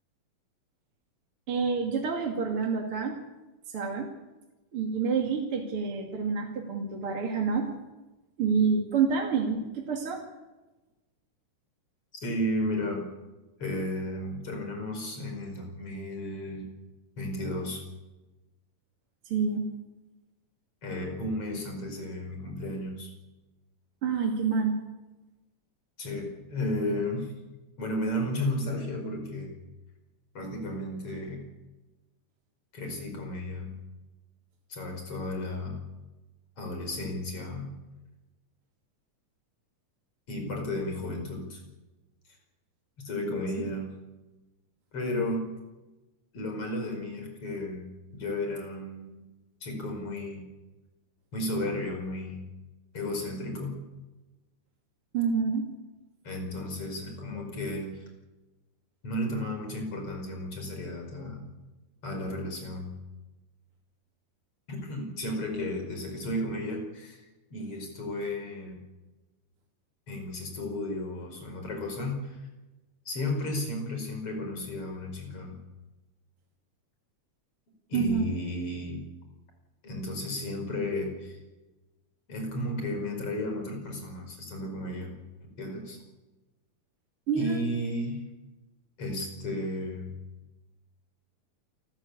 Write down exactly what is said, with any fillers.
Eh, yo te voy informando acá, ¿sabes? Y me dijiste que terminaste con tu pareja, ¿no? Y contame, ¿qué pasó? Sí, mira, eh, terminamos en el dos mil veintidós, Sí. eh, un mes antes de mi cumpleaños. Ay, qué mal. Sí, eh, bueno, me da mucha nostalgia porque prácticamente crecí con ella, sabes, toda la adolescencia y parte de mi juventud. Estuve con Sí. ella, pero lo malo de mí es que yo era un chico muy, muy soberbio, muy egocéntrico. Ujú. Entonces es como que no le tomaba mucha importancia, mucha seriedad a, a la relación. Siempre que, desde que estuve con ella y estuve en mis estudios o en otra cosa, siempre, siempre, siempre conocí a una chica. Ujú. Y entonces siempre es como que me atraían otras personas estando con ella, ¿entiendes? Mira, Y este,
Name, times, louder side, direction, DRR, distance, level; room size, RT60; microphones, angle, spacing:
voice 1, 1.5-3.2 3.7-4.1 4.7-7.7 8.4-10.2 19.2-19.7 24.0-24.8 55.1-55.7 77.9-78.3 87.3-87.6, right 5 dB, 45° right, 1 dB, 3.0 m, -28 dB
voice 2, 12.1-13.1 13.6-16.7 17.2-17.8 20.8-23.1 26.0-27.3 27.8-29.5 30.3-31.4 32.7-33.7 34.7-35.8 36.6-37.7 40.3-41.6 43.0-43.9 44.9-45.5 46.3-47.9 48.1-49.2 49.6-50.5 51.3-52.4 52.9-53.8 56.2-57.9 59.0-61.4 62.0-62.9 64.7-67.3 67.5-68.8 70.1-72.4 73.1-75.6 77.9-79.0 79.8-81.4 82.3-85.2 85.6-86.0 87.3-88.2 89.0-90.1, left 1 dB, 45° left, 3 dB, 6.0 m, -33 dB
28.0 x 14.0 x 8.5 m, 1.1 s
omnidirectional pair, 3.7 m